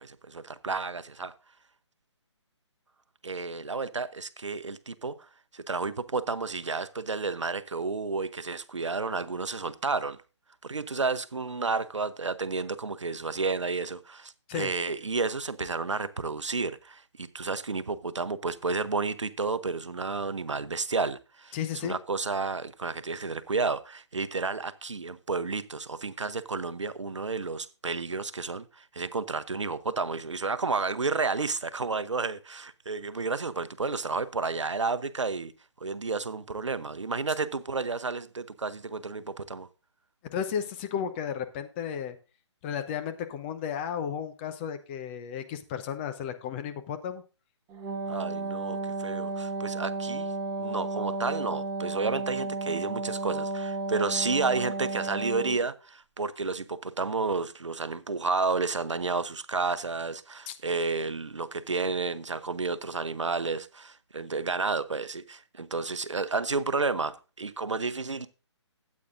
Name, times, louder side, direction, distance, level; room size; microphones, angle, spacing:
voice 1, 0.0-1.3 3.2-10.2 10.6-21.6 21.8-35.5 35.8-39.7 48.1-50.3 50.6-68.3, right 4 dB, 80° right, 0.8 m, -31 dB
voice 2, 21.5-22.0 40.3-42.2 42.6-47.2 60.5-60.6, left 8 dB, 25° left, 0.8 m, -33 dB
Wind instrument woodwind instrument, 47.7-55.7, right 3 dB, 20° right, 1.3 m, -33 dB
13.5 x 8.4 x 2.6 m
figure-of-eight pair, 145°, 15 cm